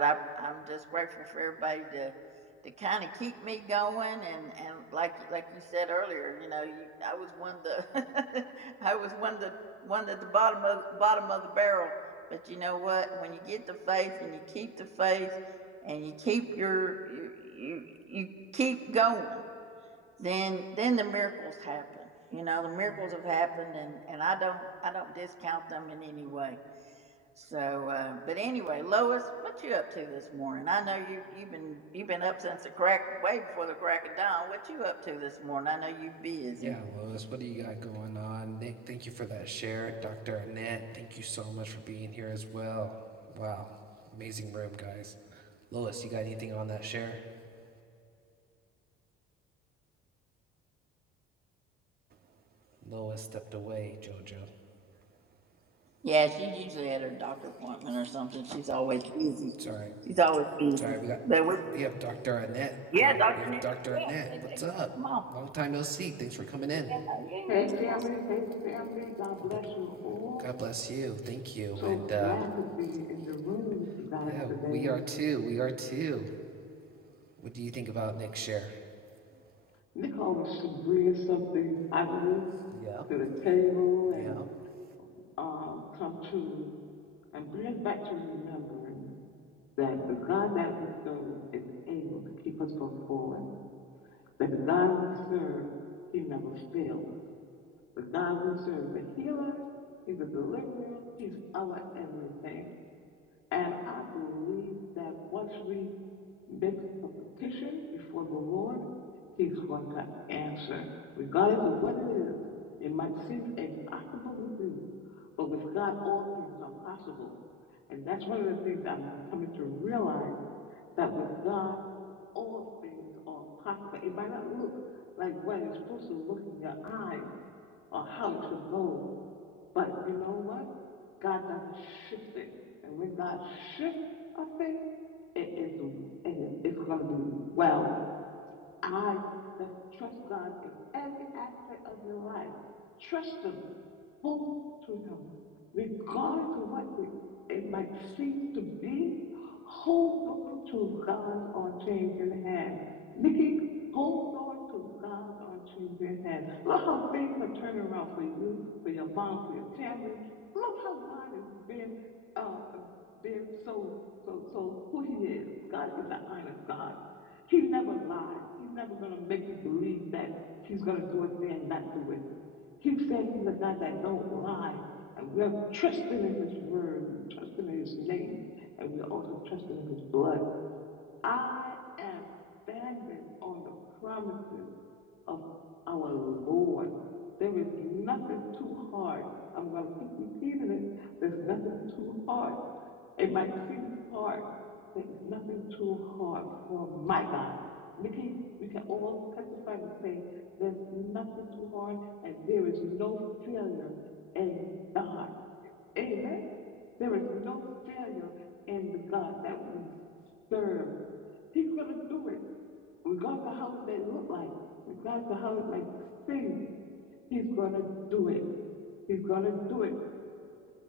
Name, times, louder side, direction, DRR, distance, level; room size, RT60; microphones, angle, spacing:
voice 1, 0.0-2.1 2.6-9.5 9.8-11.9 12.3-15.3 15.8-18.3 18.5-19.4 20.2-21.8 22.3-26.6 27.4-36.7 56.0-59.5 60.1-61.0 61.3-61.6 62.9-63.6 63.9-64.6 65.0-65.2 66.9-68.0, right 4 dB, 30° right, 6 dB, 2.0 m, -32 dB
voice 2, 36.6-43.8 44.1-47.3 52.8-54.6 57.5-57.6 57.9-58.0 59.6-59.9 60.8-61.2 61.7-66.9 69.2-69.7 70.0-72.4 72.9-73.0 74.2-76.3 77.4-78.9 79.3-79.4 82.7-83.1 84.1-84.5, right 5 dB, 45° right, 4 dB, 2.7 m, -37 dB
voice 3, 67.5-70.5 71.8-75.0 79.9-82.4 83.1-84.4 85.4-86.7 87.3-89.1 89.8-93.5 94.4-95.7 96.1-97.1 98.0-99.6 100.1-102.7 103.5-105.9 106.5-106.8 107.4-108.8 109.4-110.9 111.2-112.4 112.8-114.8 115.2-117.3 117.9-120.4 121.0-121.9 122.3-124.7 125.2-127.3 127.9-129.0 129.7-130.7 131.2-133.9 134.3-134.8 135.3-137.9 138.8-139.3 139.6-142.5 143.0-143.6 144.2-145.3 145.7-147.1 147.5-152.8 153.2-153.6 153.9-158.6 158.8-160.2 160.5-161.9 162.4-163.9 164.3-166.9 167.5-170.3 170.6-172.2 172.8-174.8 175.2-180.4 181.2-182.2 182.7-183.7 184.0-184.7 185.3-185.4 185.9-186.9 187.4-189.3 189.5-192.6 193.2-194.5 194.9-197.5 198.0-200.2 200.6-202.0 202.2-203.9 204.3-205.3 206.0-206.4 207.0-208.3 208.7-209.9 210.5-210.9 211.5-212.4 213.0-214.5 214.9-215.9 216.3-216.6 217.3-218.4 219.1-219.9, left 5 dB, 80° left, 1 dB, 4.4 m, -34 dB
28.5 x 20.5 x 9.3 m, 2.7 s
cardioid pair, 110°, 21 cm